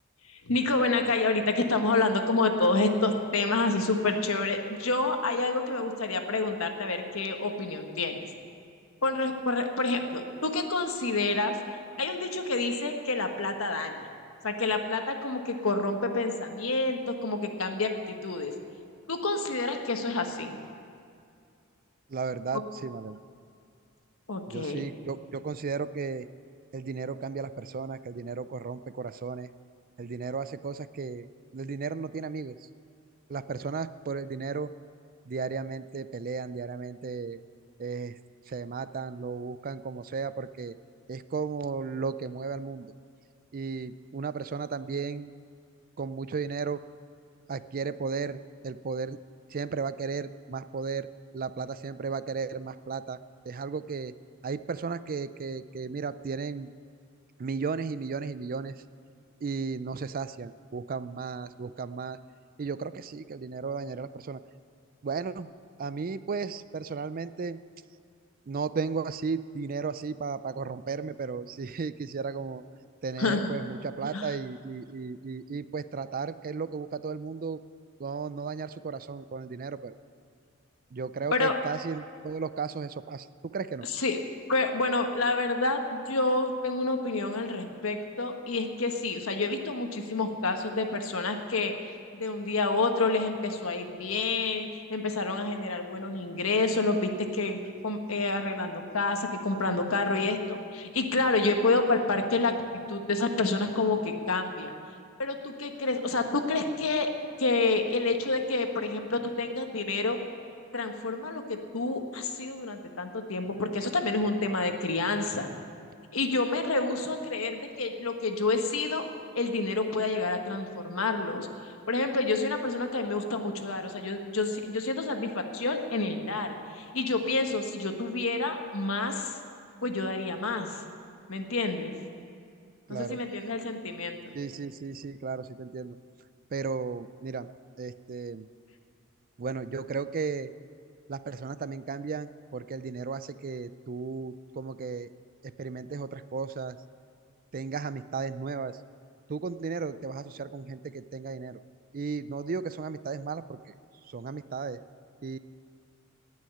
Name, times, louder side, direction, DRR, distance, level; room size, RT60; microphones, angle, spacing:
voice 1, 0.2-8.2 9.0-11.6 12.0-14.1 14.4-17.9 18.2-18.5 19.1-20.6 24.3-24.8 73.2-73.5 74.1-74.3 81.3-81.6 83.8-84.2 84.5-97.6 97.8-102.5 102.9-104.7 105.2-107.1 107.4-110.2 110.7-115.5 116.1-119.1 119.3-129.4 129.8-130.8 131.3-131.9 132.9-134.2, left 3 dB, 80° left, 5 dB, 1.3 m, -28 dB
voice 2, 22.1-23.2 24.5-26.3 26.7-29.5 30.0-31.3 31.5-32.7 33.3-34.7 35.3-37.4 37.8-38.2 38.5-40.7 41.1-42.9 43.5-45.3 46.0-46.8 47.5-49.2 49.5-51.1 51.3-53.2 53.4-54.1 54.4-56.7 57.4-58.8 59.4-62.2 62.6-64.4 65.0-65.5 65.8-67.6 68.5-72.6 73.0-77.6 78.0-80.0 80.9-83.9 132.9-133.2 134.3-136.0 136.5-137.5 137.8-138.5 139.4-140.5 141.1-145.1 145.4-146.8 147.5-148.8 149.3-151.6 151.9-153.7 154.0-154.8 155.2-155.4, right 5 dB, 45° right, 14 dB, 0.4 m, -34 dB
18.0 x 6.4 x 9.8 m, 2.4 s
head